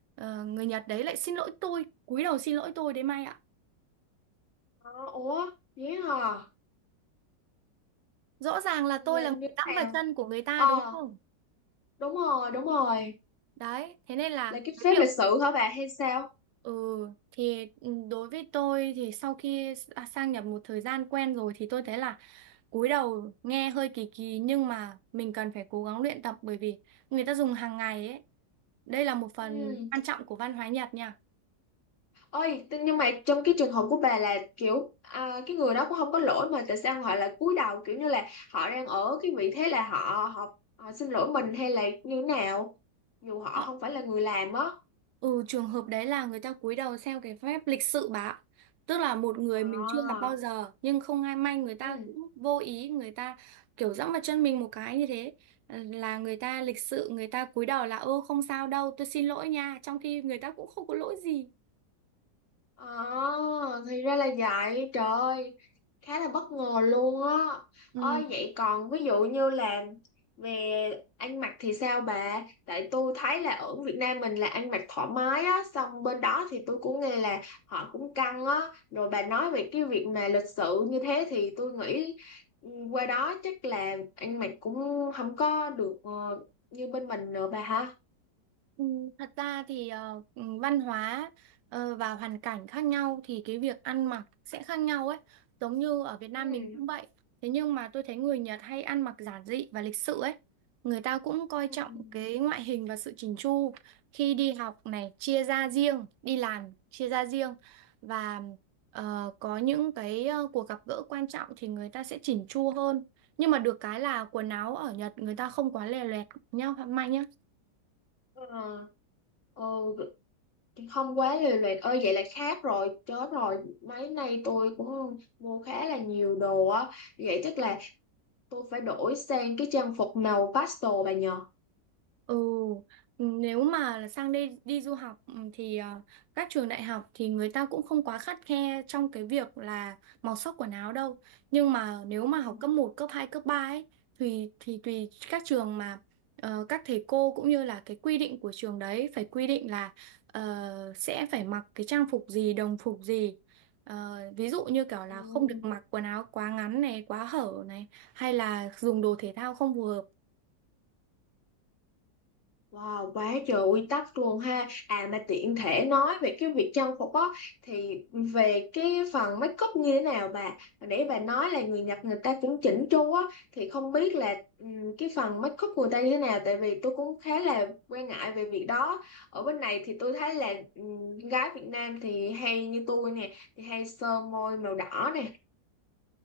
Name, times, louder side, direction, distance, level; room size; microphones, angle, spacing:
voice 1, 0.2-3.4 8.4-11.1 13.6-14.6 14.9-15.0 16.6-26.8 27.1-28.2 28.9-31.1 43.6-43.7 45.2-48.4 48.9-55.3 55.7-61.5 67.9-68.2 88.8-91.3 91.7-97.1 97.4-100.4 100.8-108.6 108.9-113.1 113.4-116.2 116.5-117.3 132.3-140.0 140.2-143.8 144.2-146.0 146.4-153.4 153.9-160.0, right 14 dB, 80° right, 1.2 m, -32 dB
voice 2, 4.8-5.5 5.8-6.5 9.1-10.0 10.6-11.0 12.0-13.1 14.5-16.3 29.5-29.9 32.3-40.5 40.8-42.7 43.2-44.8 49.6-50.3 51.8-52.1 62.8-65.5 66.0-70.0 70.4-86.4 86.7-87.9 96.4-96.8 101.7-102.1 118.4-118.9 119.6-120.1 120.8-127.9 128.5-131.5 155.2-155.6 162.7-185.4, left 4 dB, 55° left, 0.9 m, -30 dB
12.5 x 4.4 x 2.6 m
omnidirectional pair, 1.9 m